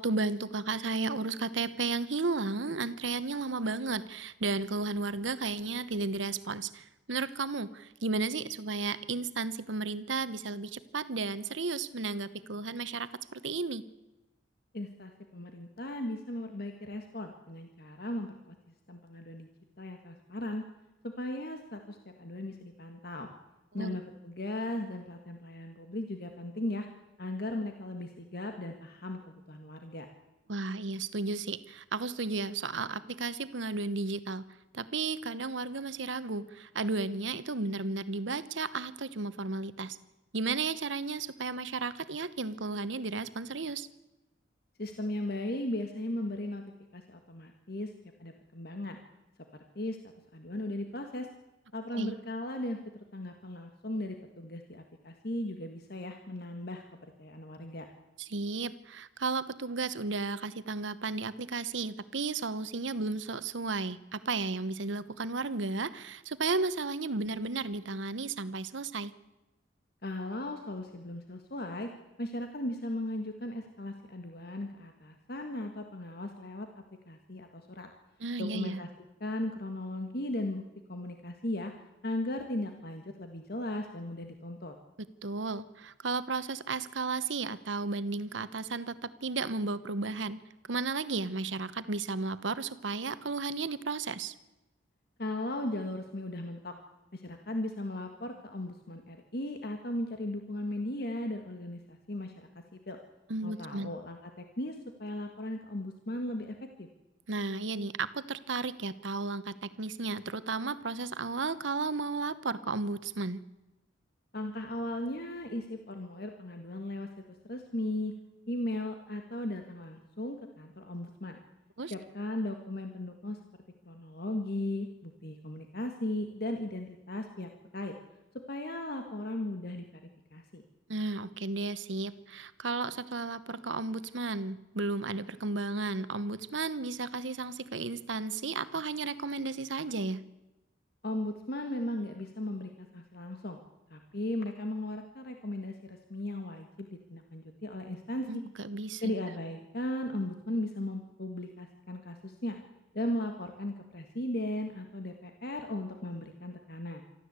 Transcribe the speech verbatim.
Waktu bantu kakak saya urus K T P yang hilang, antreannya lama banget, dan keluhan warga kayaknya tidak direspons. Menurut kamu, gimana sih supaya instansi pemerintah bisa lebih cepat dan serius menanggapi keluhan masyarakat seperti ini? Instansi pemerintah bisa memperbaiki respon dengan cara memperkuat sistem pengaduan digital yang transparan supaya status setiap aduan bisa dipantau. Oh, Nambah petugas dan pelatihan pelayanan publik juga penting ya agar mereka lebih sigap dan paham kebutuhan warga. wah iya setuju sih. Aku setuju ya soal aplikasi pengaduan digital. Tapi kadang warga masih ragu, aduannya itu benar-benar dibaca atau cuma formalitas. Gimana ya caranya supaya masyarakat yakin keluhannya direspon serius? Sistem yang baik biasanya memberi notifikasi otomatis setiap ada perkembangan, seperti status aduan udah diproses. Laporan Oke. berkala dan fitur tanggapan langsung dari petugas di aplikasi juga bisa ya menambah kepercayaan warga. Sip, kalau petugas udah kasih tanggapan di aplikasi, tapi solusinya belum sesuai, apa ya yang bisa dilakukan warga supaya masalahnya benar-benar ditangani sampai selesai? Kalau solusi belum sesuai, masyarakat bisa mengajukan eskalasi aduan ke atasan atau pengawas lewat aplikasi atau surat. Ah, iya ya. Dokumentasikan kronologi dan bukti komunikasi ya, agar tindak lanjut lebih jelas dan mudah dituntut. Betul. Kalau proses eskalasi atau banding ke atasan tetap tidak membawa perubahan, kemana lagi ya masyarakat bisa melapor supaya keluhannya diproses? Kalau jalur resmi udah mentok, masyarakat bisa melapor ke Ombudsman R I atau mencari dukungan media dan organisasi masyarakat sipil. Mau Ombudsman. tahu langkah teknis supaya laporan ke Ombudsman lebih efektif? Nah, iya nih, aku tertarik ya tahu langkah teknisnya, terutama proses awal kalau mau lapor ke ombudsman. Langkah awalnya isi formulir pengaduan lewat situs resmi, email, atau datang langsung ke kantor Ombudsman. Terus, Siapkan dokumen pendukung seperti kronologi, bukti komunikasi, dan identitas pihak terkait supaya laporan mudah diverifikasi. nah oke deh, sip. Kalau setelah lapor ke ombudsman, belum ada perkembangan, ombudsman bisa kasih sanksi ke instansi atau hanya rekomendasi saja ya? Ombudsman memang nggak bisa memberikan sanksi langsung, tapi mereka mengeluarkan rekomendasi resmi yang wajib ditindaklanjuti oleh instansi. Oh, gak bisa Jika ya? diabaikan, Ombudsman bisa mempublikasikan kasusnya dan melaporkan ke Presiden atau D P R untuk memberikan tekanan.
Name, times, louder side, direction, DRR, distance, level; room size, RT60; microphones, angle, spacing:
voice 1, 0.0-13.8 23.8-24.0 30.5-34.4 34.7-40.0 40.3-43.9 51.9-52.1 58.2-69.1 78.2-78.8 85.2-90.4 90.7-94.3 103.3-103.9 107.3-113.4 121.8-121.9 130.9-140.2 148.3-149.1, right 3 dB, 85° right, 15 dB, 1.0 m, -34 dB
voice 2, 14.7-18.5 18.9-19.5 19.8-20.6 21.0-23.3 23.7-26.9 27.2-30.1 44.8-46.6 46.9-47.9 48.2-49.0 49.7-50.0 50.3-51.3 51.7-52.8 53.1-56.8 57.2-57.9 70.0-71.9 72.2-77.9 78.4-78.9 79.2-80.6 80.9-81.7 82.0-84.7 95.2-96.7 97.1-103.0 103.4-106.9 114.3-117.1 117.5-118.1 118.5-121.4 121.9-123.4 123.8-127.9 128.5-129.8 130.3-130.6 141.0-143.6 143.9-148.4 149.0-152.6 152.9-157.0, left 1 dB, 55° left, 5 dB, 1.6 m, -37 dB
23.5 x 14.0 x 8.2 m, 1.0 s
head